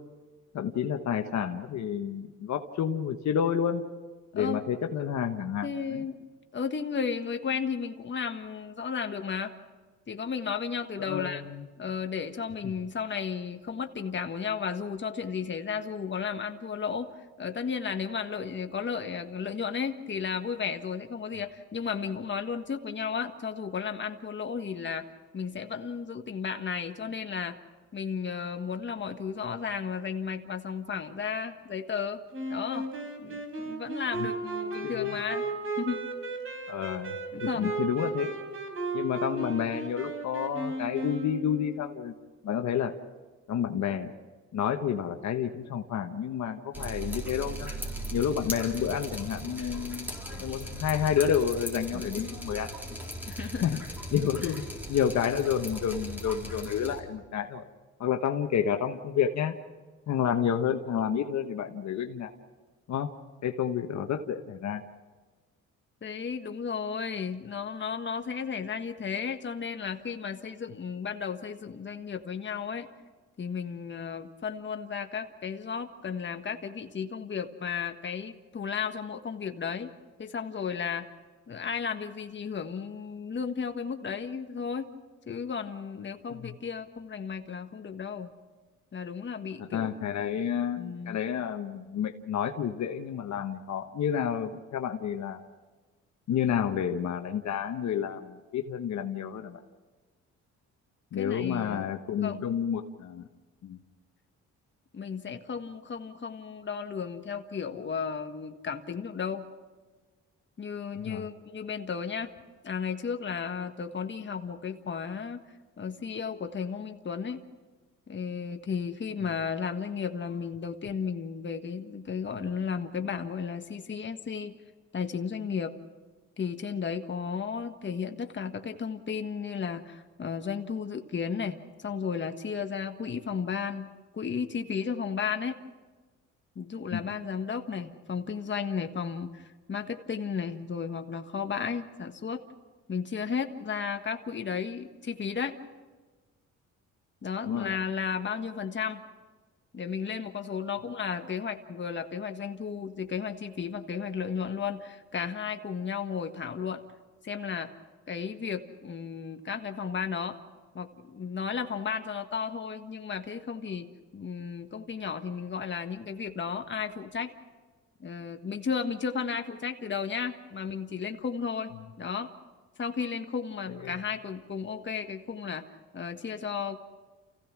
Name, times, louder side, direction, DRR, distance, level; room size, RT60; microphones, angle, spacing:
voice 1, 0.5-3.8 4.3-6.0 11.0-11.7 12.6-12.7 34.2-34.3 34.8-35.2 36.7-37.1 37.4-38.3 38.9-42.1 42.4-42.9 43.5-44.1 44.5-47.7 48.1-52.7 53.6-53.8 54.1-57.6 58.0-59.5 60.1-62.3 62.9-63.1 63.4-64.8 86.4-86.5 89.6-95.4 96.3-99.6 101.1-103.3 103.6-103.8 111.0-111.3 136.9-137.0 147.4-147.7 173.8-173.9, left 8 dB, 65° left, 5 dB, 1.3 m, -30 dB
voice 2, 5.6-6.2 6.5-9.5 10.1-11.4 11.8-25.1 25.3-27.6 27.9-32.2 32.5-32.9 33.2-35.4 35.8-36.0 37.3-37.7 51.9-52.3 53.3-53.8 54.4-54.6 66.0-72.9 73.4-79.9 80.2-81.1 81.5-84.9 85.3-88.3 88.9-89.9 90.8-91.2 101.1-101.9 102.2-102.4 104.9-109.5 110.6-112.3 112.6-115.4 115.8-117.4 118.1-124.5 124.9-125.7 126.4-135.6 136.5-142.4 142.9-145.5 147.2-149.0 149.7-156.8 157.2-157.7 158.1-160.4 160.7-167.3 168.0-172.3 172.8-175.6 175.9-176.8, left 6 dB, 40° left, 6 dB, 1.6 m, -34 dB
Wind instrument woodwind instrument, 32.3-41.8, right 2 dB, 45° right, 4.4 m, -35 dB
Drip, 46.7-57.0, equal, 5° right, 4.3 m, -38 dB
28.5 x 16.0 x 6.1 m, 1.3 s
cardioid pair, 90°, 30 cm